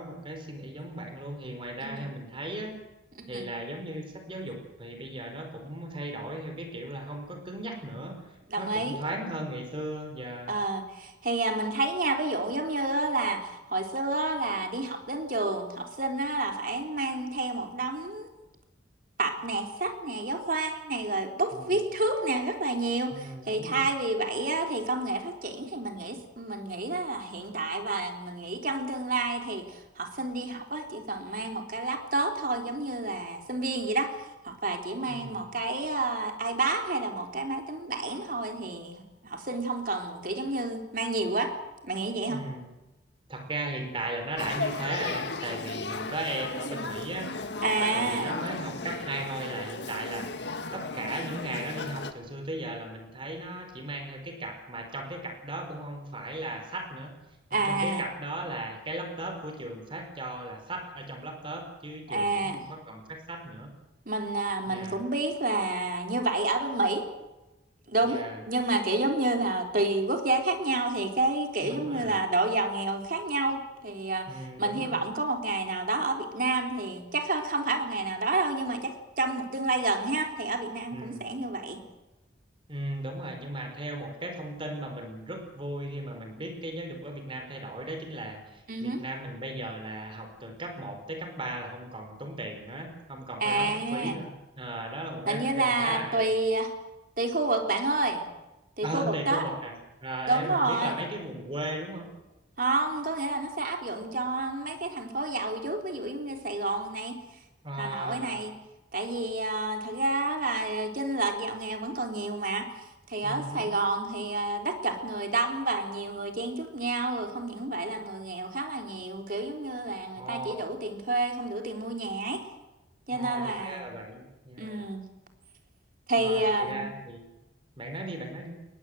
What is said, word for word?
một cái suy nghĩ giống bạn luôn. Thì ngoài ra Ừm. mình thấy á, thì Ừm. là giống như sách giáo dục thì bây giờ nó cũng thay đổi theo cái kiểu là hông có cứng nhắc nữa, nó Đồng cũng ý. thoáng hơn ngày xưa, yeah. Ờ, thì, à, mình thấy nha, ví dụ giống như á là hồi xưa á là đi học đến trường, học sinh á là phải mang theo một đống tập nè, sách nè, giáo khoa này, rồi bút viết Ừm. thước nè, rất là nhiều. Ừm, Thì đúng rồi. thay vì vậy á, thì công nghệ phát triển thì mình nghĩ s mình nghĩ á là hiện tại và mình nghĩ trong tương lai thì học sinh đi học á, chỉ cần mang một cái laptop thôi, giống như là sinh viên vậy đó, hoặc là chỉ mang một Ừm. cái, ơ, iPad hay là một cái máy tính bảng thôi thì học sinh không cần, kiểu, giống như mang nhiều quá. Bạn nghĩ vậy hông? Ừm. Thật ra hiện tại là nó đã như thế rồi đó, tại vì mình có em ở bên Mỹ á, thì nó À. mới học cấp hai thôi là hiện tại là tất cả những ngày nó đi học từ xưa tới giờ là mình thấy nó chỉ mang theo cái cặp, mà trong cái cặp đó cũng hông phải là sách nữa, mà trong cái cặp À. đó là cái laptop của trường phát cho là sách ở trong laptop, chứ trường cũng À. hông có cần phát sách nữa. Mình, à, mình Yeah. cũng biết là như vậy ở bên Mỹ. Đúng, Yeah. nhưng mà, kiểu, giống như là, tùy quốc gia khác nhau thì cái, kiểu, Đúng giống như rồi. là, độ giàu nghèo khác nhau. Thì, à, Ừm, mình đúng hy rồi. vọng có một ngày nào đó ở Việt Nam thì chắc kh không phải một ngày nào đó đâu, nhưng mà chắc trong một tương lai gần ha, thì ở Việt Nam cũng sẽ Ừm. như vậy. Ừm, đúng rồi, nhưng mà theo một cái thông tin mà mình rất vui khi mà mình biết cái giáo dục ở Việt Nam thay đổi đó chính là Ừm Việt hứm. Nam mình bây giờ là học từ cấp một tới cấp ba là hông còn tốn tiền nữa, hông còn phải đóng học phí À. nữa. Ờ, đó là một cái Hình như thông tin khá là là hay. tùy, à, tùy khu vực bạn ơi, tùy khu Ờ, vực tùy khu đó. vực à? Rồi Đúng em mình biết rồi. là mấy cái vùng quê, đúng hông? Hông, có nghĩa là nó sẽ áp dụng cho mấy cái thành phố giàu trước, ví dụ giống như Sài Gòn này, Hà Nội À. này. Tại vì, ờ, thật ra á là chênh lệch giàu nghèo vẫn còn nhiều mà, thì ở Ừm Sài hứm. Gòn thì, ờ, đất chật người đông và nhiều người chen chúc nhau, rồi không những vậy là người nghèo khá là nhiều, kiểu, giống như là người ta chỉ đủ Ồ. tiền thuê, không đủ tiền mua nhà ấy. Cho nên Ồ, thì ra là là vậy, yeah. ừm, thì, Ờ, thì à ra thì bạn nói đi, bạn nói đi.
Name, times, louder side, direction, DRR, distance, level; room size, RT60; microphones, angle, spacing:
voice 1, 0.0-2.7 3.3-10.5 21.5-21.9 23.1-23.9 35.1-35.4 42.3-42.7 43.3-47.3 47.9-50.3 50.7-57.1 57.5-63.7 64.7-65.0 68.0-68.4 71.6-72.2 74.3-75.0 80.9-81.3 82.7-96.4 98.8-99.7 100.0-102.1 107.6-108.5 113.2-113.8 120.2-120.6 123.1-124.9 126.2-127.2 127.8-128.6, right 1 dB, 30° right, 5 dB, 4.6 m, -37 dB
voice 2, 8.5-9.0 10.5-18.3 19.2-41.5 41.8-42.4 47.6-48.4 57.5-58.0 62.1-62.6 64.1-67.1 67.9-81.8 88.7-89.0 93.4-94.2 95.3-96.7 97.2-98.2 98.8-99.5 100.3-101.0 102.6-107.2 107.8-108.5 108.9-112.7 113.1-122.4 123.1-123.8 124.6-125.1 126.1-126.9, right 2 dB, 50° right, 4 dB, 3.7 m, -29 dB
Male speech man speaking / Child speech kid speaking / Conversation, 44.4-52.1, left 3 dB, 75° left, 1.9 m, -35 dB
22.0 x 20.0 x 7.8 m, 1.0 s
head